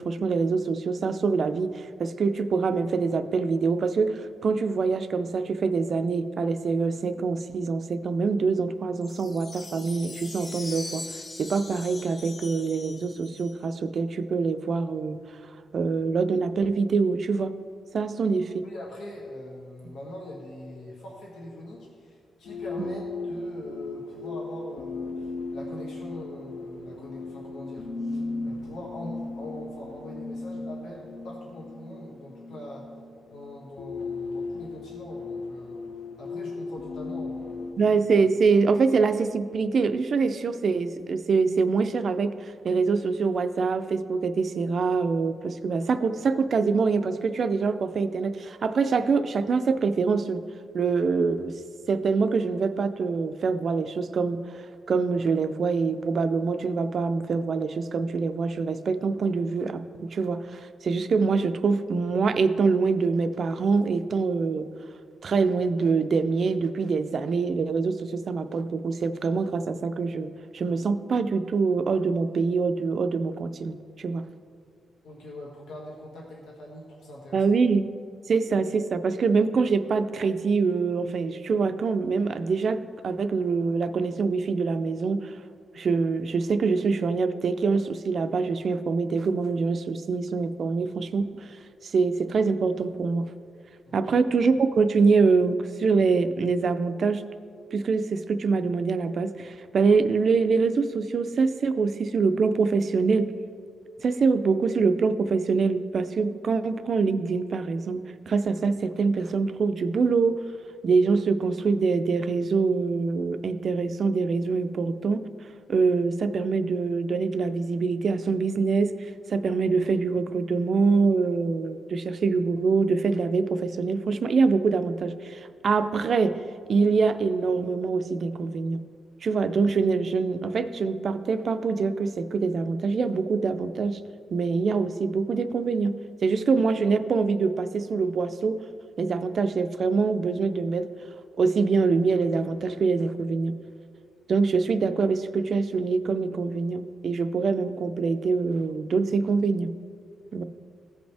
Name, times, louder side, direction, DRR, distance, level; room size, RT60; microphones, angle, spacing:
voice 1, 0.0-11.0 11.4-15.2 15.7-17.5 17.9-18.6 22.8-23.0 37.8-42.3 42.6-50.4 50.7-51.6 51.9-54.4 54.9-64.7 65.2-74.2 77.3-77.8 78.3-85.3 85.8-91.6 91.8-93.2 93.9-97.2 97.7-103.3 104.0-110.4 110.8-115.2 115.7-126.4 126.7-128.8 129.2-134.0 134.3-135.9 136.2-138.6 139.0-140.9 141.4-143.5 144.3-149.7 150.3-150.4, right 4 dB, 45° right, 10 dB, 0.4 m, -25 dB
sound 1, 9.0-13.8, left 3 dB, 25° left, 0.5 m, -41 dB
voice 2, 18.6-32.9 33.3-35.9 36.2-37.7 75.0-77.5 93.9-94.0, left 1 dB, 80° left, -3 dB, 1.8 m, -42 dB
sound 2, 22.5-37.7, left 3 dB, 65° left, 0.9 m, -36 dB
15.5 x 5.3 x 3.4 m, 2.2 s
wide cardioid pair, 165°, 0 cm